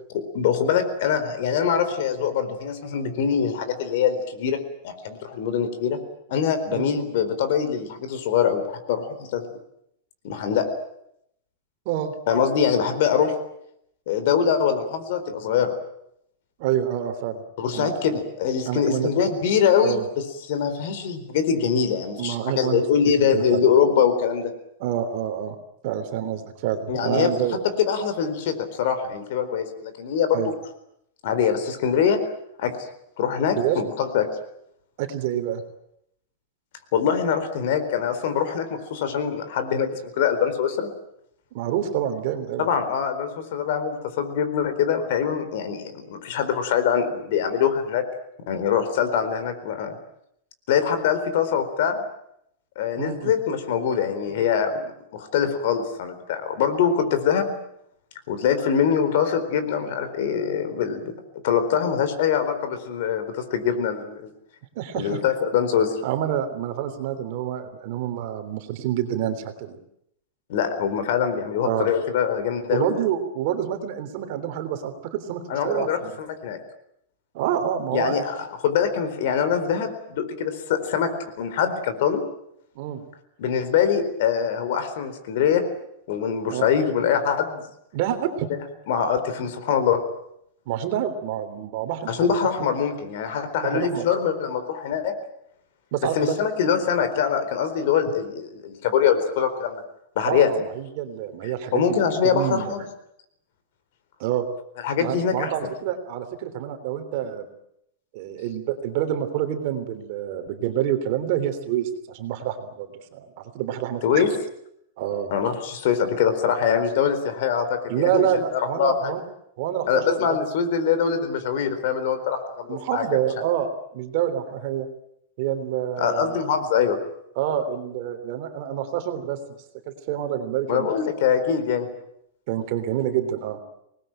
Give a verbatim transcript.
خد بالك انا يعني انا ما اعرفش، هي اذواق برضه. في ناس مثلا بتميل للحاجات اللي هي الكبيره، يعني بتحب تروح المدن الكبيره. انا بميل ب- بطبعي للحاجات الصغيره قوي، بحب اروح الحتت المحندقه. اه. فاهم قصدي؟ يعني بحب اروح دوله ولا محافظه تبقى صغيره. ايوه اه آه، فعلا. بورسعيد انا كده، انا الاسكن- كمان اسكندريه كبيره قوي اه. بس ما فيهاش الحاجات الجميله، يعني ما فيش ما انا الحاجات اللي كمان تقول لي ده فكرة كده دي, دي فعلا. اوروبا والكلام ده. اه اه اه فعلا فاهم قصدك فعلا، يعني انا هي بت- زيك. حتى بتبقى احلى في الشتاء بصراحه، يعني بتبقى كويسه، لكن هي برضو ايوه عاديه. بس اسكندريه اكل، تروح هناك بجد. تنبسط اكل. اكل زي ايه بقى؟ والله انا رحت هناك، انا اصلا بروح هناك مخصوص عشان حد هناك اسمه كده البان سويسرا. معروف طبعا، جامد قوي. طبعا اه، البان سويسرا ده بيعمل طاسات جبنه كده، وتقريبا يعني مفيش حد في بورسعيد عن- بيعملوها هناك. يعني رحت سالت عندها هناك، آه، لقيت حتى قال في طاسه وبتاع، آه، امم. نزلت مش موجوده، يعني هي مختلفه خالص عن البتاع. برضو كنت في دهب وتلاقيت في المنيو طاسه جبنه مش عارف ايه، بال- طلبتها ملهاش اي علاقه بال- بطاسه الجبنه اللي بتاعت البان سويسرا. اه، ما انا ما انا فعلا سمعت ان هو ان هم مختلفين جدا يعني في الحته دي. لا هم فعلا بيعملوها اه. بطريقه كده جامده قوي. وبرضه وبرضه سمعت ان السمك عندهم حلو، بس اعتقد السمك في انا عمري بورسعيد ما جربت احسن يعني. السمك هناك. اه اه ما هو يعني خد بالك كان في، يعني انا في دهب دقت كده الس- سمك من حد كان طالب. امم. بالنسبه لي آه هو احسن من اسكندريه ومن اه بورسعيد ومن اي حد. دهب. مع تفهم سبحان الله. ما عشان دهب ما ما هو بحر عشان مختلف. بحر احمر ممكن، يعني حتى قالوا بحر لي في احمر. شرم لما تروح هناك. بس بس ع- مش بس سمك اللي هو سمك، لا انا كان قصدي اللي هو ال- ال- الكابوريا والاستاكولا والكلام ده، بحريات اه ما يعني. هي ال- ما هي الحاجات دي وممكن عشان هي بحر بتكون. احمر، اه. الحاجات ما دي هناك ما انت على احسن. فكره على فكره كمان لو انت الب- البلد المشهوره جدا بال- بالجمبري والكلام ده هي السويس، عشان بحر احمر برضه، فاعتقد البحر الاحمر فيه كتير. السويس اه. انا ما رحتش السويس قبل كده بصراحه، يعني مش دوله سياحيه اعتقد لا يعني مش لا اللي لا اروح هو لها انا في هو انا حاجه. هو انا انا رحتها شغل بسمع ان بس. السويس دي اللي هي دوله المشاوير، فاهم؟ اللي هو انت راح تخلص محافظه حاجه مش عارف. اه، مش دوله. هي هي ال قصدي محافظه، ايوه. اه ال يعني انا انا أنا رحتها شغل بس بس اكلت فيها مره جمبري، ما انا كان بقول لك اكيد يعني. كان كان جميله جدا اه.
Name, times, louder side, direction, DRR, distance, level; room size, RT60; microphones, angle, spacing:
voice 1, 0.3-4.6 4.8-6.0 6.3-9.5 10.2-10.7 12.3-13.4 14.1-15.7 17.6-24.5 26.9-30.4 31.2-32.2 32.6-32.7 33.2-34.3 36.9-40.9 42.6-48.0 48.5-50.0 50.7-52.0 52.8-57.6 58.3-61.0 61.4-64.3 64.9-66.0 70.5-72.9 75.5-76.6 77.9-81.1 81.4-82.2 83.4-85.6 86.1-87.6 88.5-90.0 92.1-95.1 96.1-99.8 100.2-100.5 101.7-102.8 104.8-105.5 114.0-114.3 115.3-118.3 118.5-119.1 119.8-123.1 126.0-127.0 130.7-131.9, left 7 dB, 55° left, 10 dB, 4.1 m, -23 dB
voice 2, 16.6-17.4 17.7-18.0 18.7-19.1 19.8-20.0 22.2-22.8 23.2-23.7 24.8-25.5 25.8-27.6 30.3-30.5 33.6-33.8 35.0-35.6 41.5-42.6 52.9-53.3 64.7-65.2 66.0-69.8 71.6-71.9 72.7-76.1 77.3-78.3 82.7-83.0 86.5-86.7 87.9-88.5 90.7-92.7 93.6-94.0 95.9-96.4 100.2-102.0 102.2-102.7 104.2-104.5 105.0-107.5 108.1-114.3 115.0-115.3 117.9-119.2 119.6-120.4 122.7-124.9 125.4-126.4 127.3-129.6 129.9-131.0 132.5-133.6, right 10 dB, 45° right, 8 dB, 3.3 m, -27 dB
26.5 x 20.0 x 9.0 m, 0.76 s
supercardioid pair, 170°, 0 cm